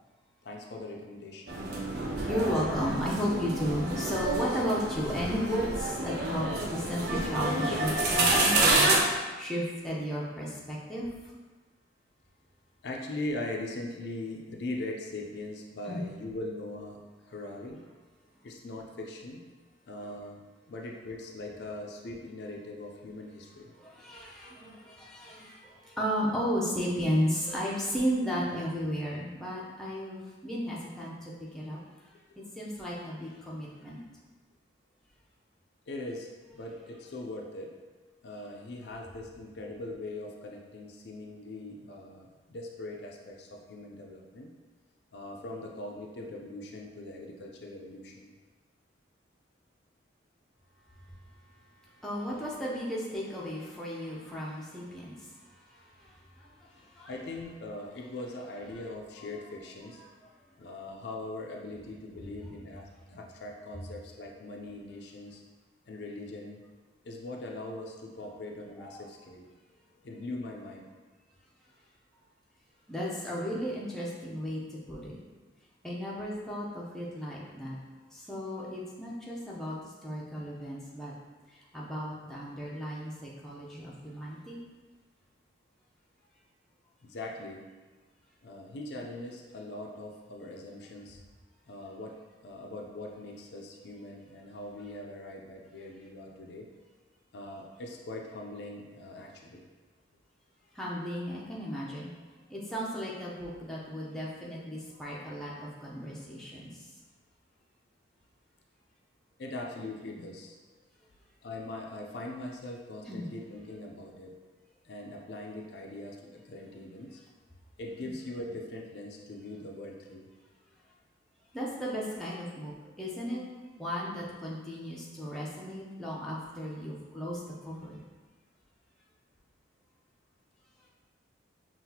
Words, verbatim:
Thanks for the recommendation. You're welcome. I hope you do. So, what about you? Any books that help instantly challenge your thinking, shifted your perspective? Actually, I recently reread *Sapiens* by Yuval Noah Harari. It's not fiction, uh, but it reads like a sweeping narrative of human history. Um, oh, Sapiens. I've seen that everywhere, but I've been hesitant to pick it up. It seems like a big commitment. It is, but it's so worth it. Uh, he has this incredible way of connecting seemingly uh, desperate aspects of human development, uh, from the cognitive revolution to the agricultural revolution. Uh, what was the biggest takeaway for you from Sapiens? I think uh, it was the idea of shared fictions, uh, how our ability to believe in ab- abstract concepts like money, nations, and religion is what allow us to cooperate on a massive scale. It blew my mind. That's a really interesting way to put it. I never thought of it like that. So it's not just about historical events, but about the underlying psychology of humanity. Exactly. Uh, he challenges a lot of our assumptions, uh, what, uh, about what makes us human and how we have arrived at where we are today. Uh, it's quite humbling, uh, actually. Humbling, I can imagine. It sounds like a book that would definitely spark a lot of conversations. It absolutely does. I, mi- I find myself constantly thinking about it and applying its ideas to the current events. It gives you a different lens to view the world through. That's the best kind of book, isn't it? One that continues to resonate long after you've closed the cover.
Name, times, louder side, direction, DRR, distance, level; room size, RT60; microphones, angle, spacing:
voice 1, 0.4-1.6 7.7-7.8 8.3-8.7 12.8-17.0 17.2-17.8 18.4-19.4 19.9-20.4 20.7-23.7 35.9-37.7 38.2-44.5 45.1-48.3 57.1-60.0 60.6-65.4 65.9-66.6 67.0-69.5 70.0-70.9 87.0-87.7 88.4-91.2 91.7-96.7 97.3-99.6 109.4-110.6 111.4-114.3 114.8-117.2 117.8-120.3, left 2 dB, 60° left, 0 dB, 0.4 m, -41 dB
sound 1, 1.5-9.0, right 2 dB, 55° right, 0.6 m, -28 dB
voice 2, 2.2-11.1 15.9-16.0 23.7-31.8 32.4-34.0 52.0-55.3 55.7-57.1 68.8-69.0 72.9-75.2 75.8-77.8 78.1-79.8 80.0-81.1 81.7-84.6 100.7-102.1 102.5-106.8 113.0-113.3 121.5-123.4 123.8-127.4 127.6-128.0, equal, ahead, -6 dB, 0.6 m, -34 dB
5.7 x 2.5 x 2.8 m, 1.3 s
head